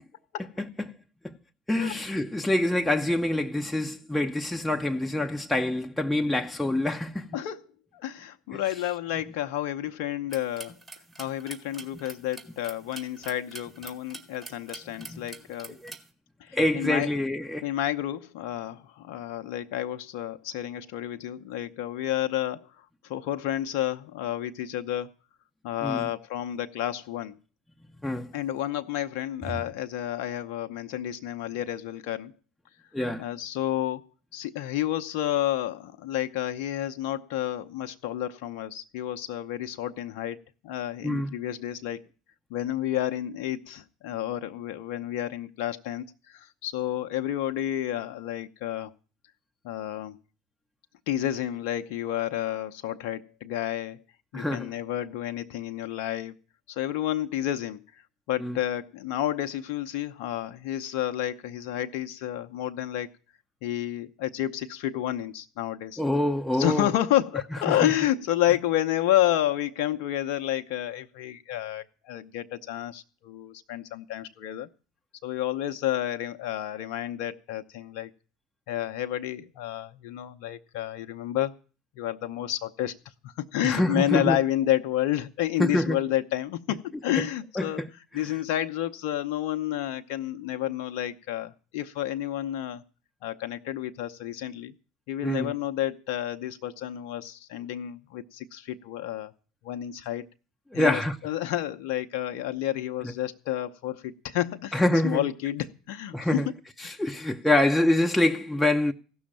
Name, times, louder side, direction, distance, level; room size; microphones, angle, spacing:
voice 1, 0.6-0.9 1.2-1.4 1.7-7.3 15.1-15.2 15.8-15.9 16.5-17.6 25.8-26.0 28.0-28.3 32.9-33.3 41.0-41.3 54.3-54.7 58.4-58.5 66.0-66.9 67.7-67.9 83.6-84.4 85.6-86.0 87.2-87.3 87.6-87.9 95.2-95.5 100.7-101.1 103.0-103.1 104.7-105.2 106.1-106.5 106.8-108.9, left 1 dB, 5° left, 0.8 m, -25 dB
voice 2, 7.9-10.7 11.2-15.8 16.4-17.1 17.6-25.1 25.6-27.4 28.3-32.3 33.2-34.0 34.3-42.0 42.5-48.9 49.6-50.2 51.1-54.0 54.3-56.3 56.7-58.0 58.3-63.1 63.6-66.0 66.6-74.7 75.2-78.1 78.7-81.6 82.0-82.9 83.2-87.9 88.1-92.8 93.2-94.7 95.1-99.3 99.6-100.3 100.7-106.4, left 12 dB, 65° left, 0.7 m, -30 dB
sound 1, 10.3-16.1, right 3 dB, 25° right, 2.3 m, -45 dB
16.0 x 6.3 x 8.8 m
hypercardioid pair, 75°, 0 cm